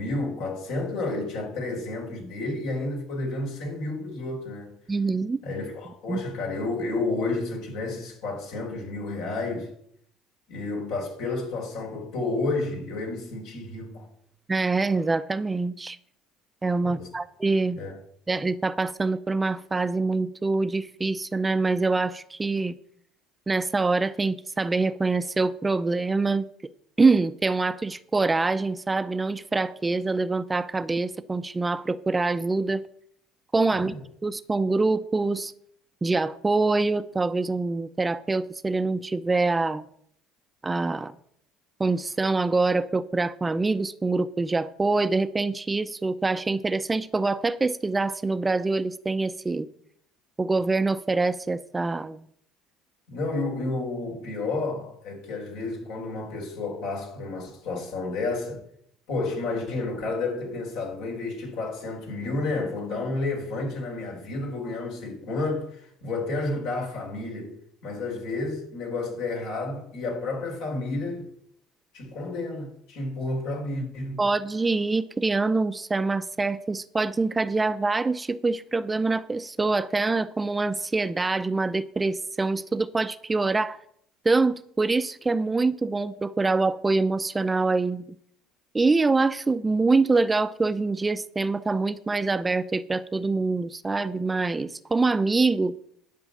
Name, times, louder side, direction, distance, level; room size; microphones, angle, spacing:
voice 1, 0.0-4.7 5.4-9.7 10.5-14.1 16.8-17.1 17.7-17.9 33.7-34.0 53.1-58.6 59.1-67.5 67.8-71.3 71.9-74.2, left 2 dB, 75° left, 4.4 m, -31 dB
voice 2, 4.9-5.4 6.1-6.2 14.5-16.0 16.6-17.8 18.3-22.7 23.5-26.5 27.0-32.8 33.5-33.9 34.2-35.5 36.0-39.8 40.6-41.1 41.8-49.7 50.4-52.2 74.2-83.8 84.2-88.0 88.7-95.7, right 3 dB, 20° right, 0.6 m, -25 dB
11.0 x 5.4 x 8.6 m
supercardioid pair, 80°, 0 cm